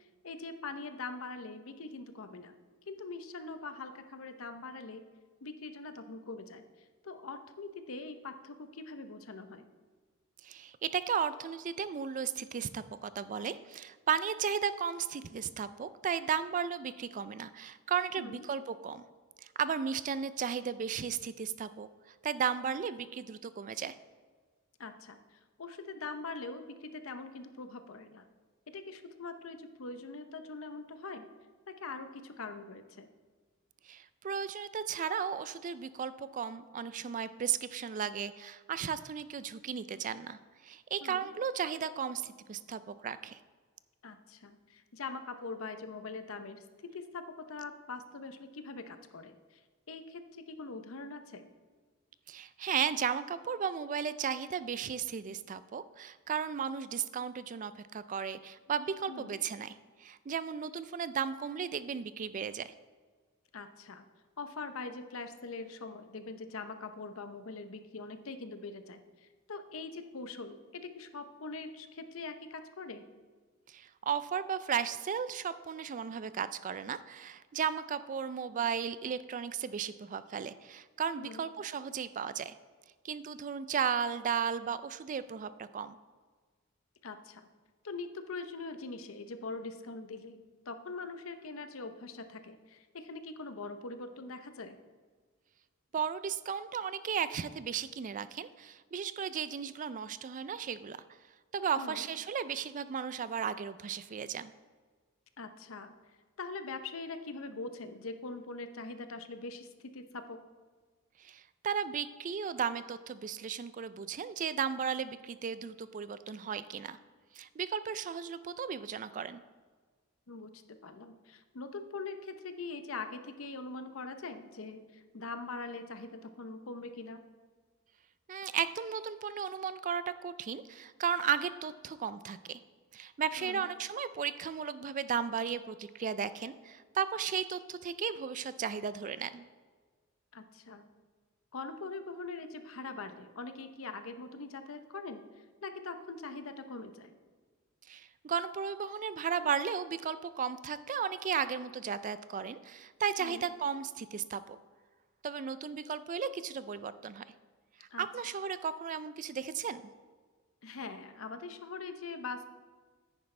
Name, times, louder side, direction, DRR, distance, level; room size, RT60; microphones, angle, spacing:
voice 1, 0.2-2.6 2.9-5.0 5.4-6.6 7.0-9.7 18.2-18.5 24.8-28.3 28.7-31.3 31.7-33.1 41.0-41.3 44.0-46.6 46.9-49.6 49.9-51.5 59.1-59.4 63.5-64.0 64.4-73.0 81.2-81.5 87.0-87.4 87.8-94.8 101.8-102.1 105.4-105.9 106.4-110.4 120.3-127.2 133.4-133.7 140.3-140.9 141.5-145.2 145.6-147.1 153.2-153.5 157.9-158.0 160.6-162.5, left 3 dB, 80° left, 9 dB, 0.7 m, -43 dB
voice 2, 10.4-19.0 19.6-21.9 22.2-23.9 33.9-40.4 40.6-43.4 52.3-59.7 60.0-62.7 73.7-82.5 83.0-86.0 95.9-101.0 101.5-104.5 111.2-117.0 117.3-119.4 128.3-132.6 132.9-139.4 147.9-154.6 155.2-157.2 158.0-159.9, right 7 dB, 40° right, 14 dB, 0.3 m, -35 dB
9.9 x 9.6 x 3.3 m, 1.5 s
head